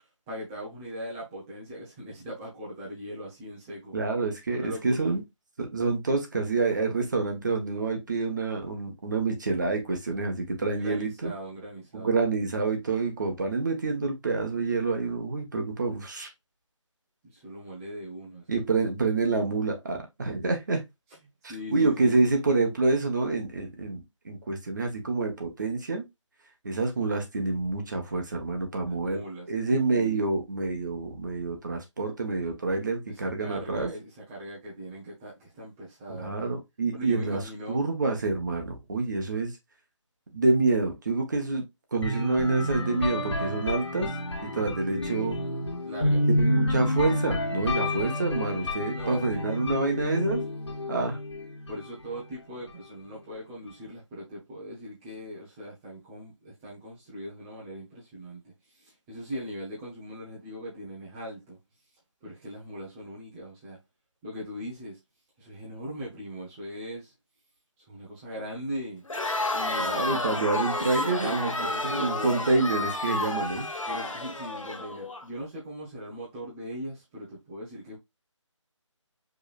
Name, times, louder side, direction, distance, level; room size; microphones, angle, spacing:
voice 1, 0.3-3.9 4.5-5.2 10.7-12.2 17.2-18.4 21.4-22.3 28.8-30.2 33.1-36.5 36.9-37.9 45.8-46.2 48.9-49.7 51.7-58.4 58.7-61.6 62.2-63.8 64.2-65.0 65.4-67.1 67.9-69.0 69.5-70.2 71.0-72.5 73.9-78.0, equal, 10° right, 1.1 m, -40 dB
voice 2, 3.9-5.2 5.6-11.3 11.9-16.3 18.5-20.8 21.4-26.0 26.6-29.2 29.5-33.9 36.1-37.4 37.7-39.6 40.3-41.6 41.9-44.1 44.4-45.4 46.4-50.4 50.9-51.2 69.8-71.5 71.8-73.7, right 3 dB, 35° right, 1.4 m, -27 dB
sound 1, 42.0-51.8, left 1 dB, 60° left, 1.7 m, -29 dB
Crowd, 69.0-75.2, left 2 dB, 85° left, 1.5 m, -31 dB
5.4 x 3.7 x 2.5 m
figure-of-eight pair, 165°, 16 cm